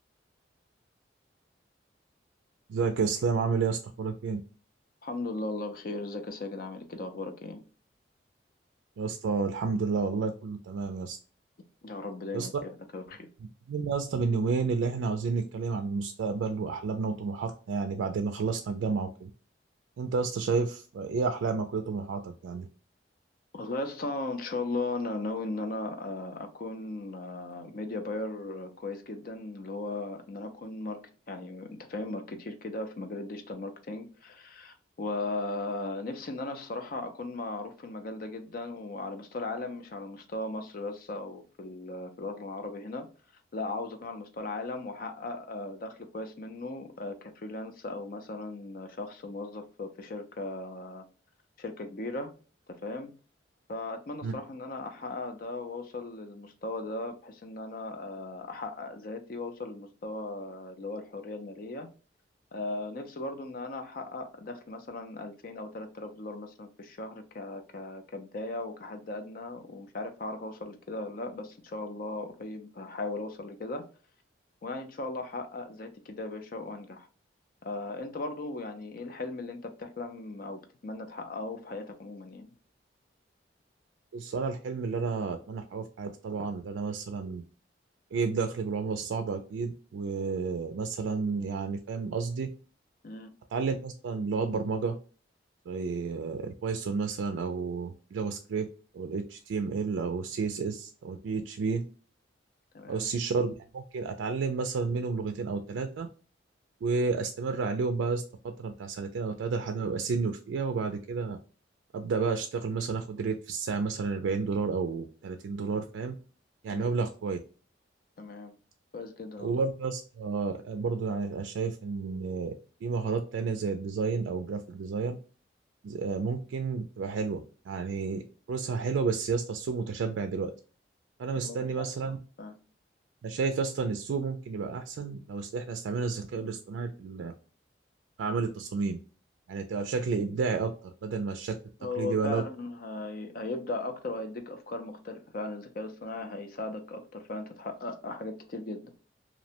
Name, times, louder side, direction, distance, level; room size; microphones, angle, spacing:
voice 1, 2.7-4.4 9.0-11.2 12.3-12.5 13.7-19.3 20.0-22.7 54.2-54.4 84.1-87.4 88.1-92.5 93.5-95.0 95.7-98.7 98.9-101.8 102.9-106.1 106.8-111.4 111.9-116.1 116.6-117.4 119.4-122.5 122.8-125.2 125.8-128.2 128.5-130.5 131.2-132.2 133.2-137.3 138.2-139.0 139.5-141.6 142.0-142.4, right 5 dB, 90° right, 0.3 m, -31 dB
voice 2, 5.0-7.6 11.8-13.3 23.5-31.0 31.3-43.1 43.5-51.0 51.6-52.3 52.7-53.1 53.7-61.9 62.5-73.8 74.6-77.1 77.6-82.5 93.0-93.3 102.7-103.1 116.7-116.9 118.2-118.6 118.9-119.6 131.4-131.9 132.4-132.6 141.8-148.9, left 2 dB, 50° left, 0.4 m, -37 dB
2.6 x 2.1 x 2.7 m
head